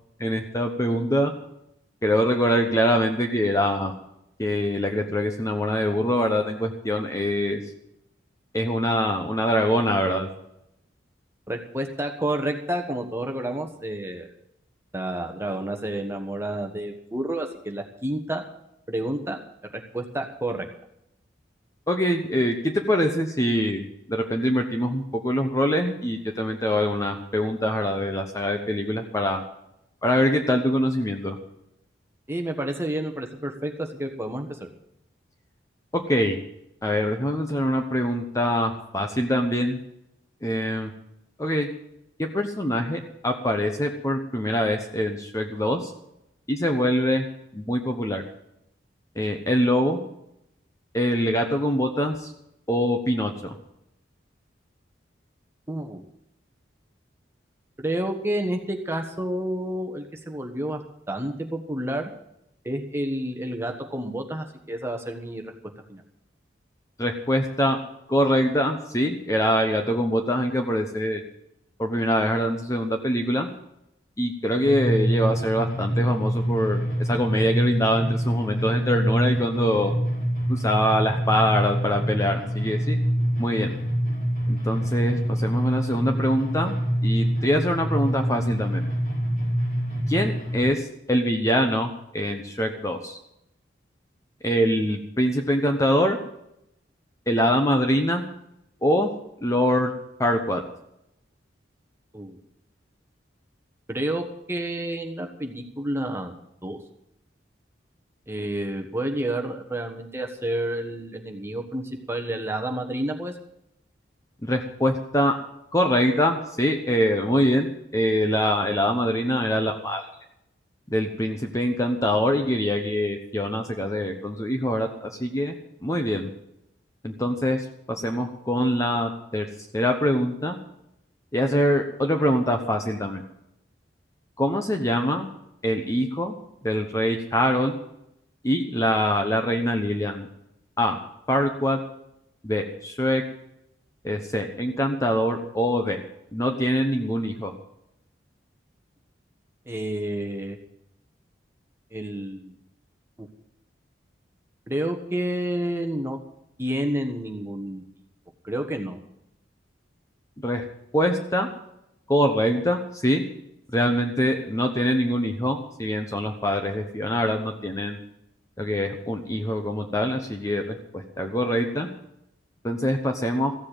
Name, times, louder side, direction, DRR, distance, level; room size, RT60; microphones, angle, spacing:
voice 1, 0.2-1.3 2.0-3.9 4.4-7.6 8.5-10.3 21.9-29.4 30.0-31.4 35.9-36.4 36.8-39.8 40.4-40.9 41.4-41.7 42.2-45.9 46.5-47.3 47.5-48.2 49.2-50.0 50.9-52.3 52.7-53.5 67.0-67.8 68.1-71.2 71.8-73.5 74.2-79.9 80.5-83.0 83.4-83.7 84.5-86.7 87.0-88.9 90.1-93.2 94.4-96.2 97.3-98.2 98.8-99.1 99.4-99.9 100.2-100.6 114.4-115.4 115.7-120.0 120.9-125.6 125.8-126.3 127.0-129.5 129.7-130.6 131.3-133.2 134.4-135.3 135.6-136.4 136.6-137.7 138.4-140.3 140.8-141.0 141.3-141.8 142.4-143.2 144.0-146.0 146.3-147.5 160.4-160.6 160.9-161.5 162.1-163.2 163.7-168.0 168.6-171.9 172.6-173.5, equal, 15° left, 4 dB, 1.0 m, -24 dB
voice 2, 11.5-14.3 14.9-18.4 18.9-20.7 32.3-34.7 55.7-56.0 57.8-60.8 61.1-62.1 62.6-65.5 65.9-66.0 102.1-102.4 103.9-106.3 106.6-106.8 108.3-113.4 149.7-150.6 151.9-152.5 153.2-153.3 154.7-156.2 156.6-157.8 158.4-159.0, right 1 dB, 15° right, 4 dB, 1.4 m, -30 dB
sound 1, 74.6-90.6, equal, 50° left, 5.7 m, -26 dB
15.0 x 7.6 x 9.0 m, 0.81 s
head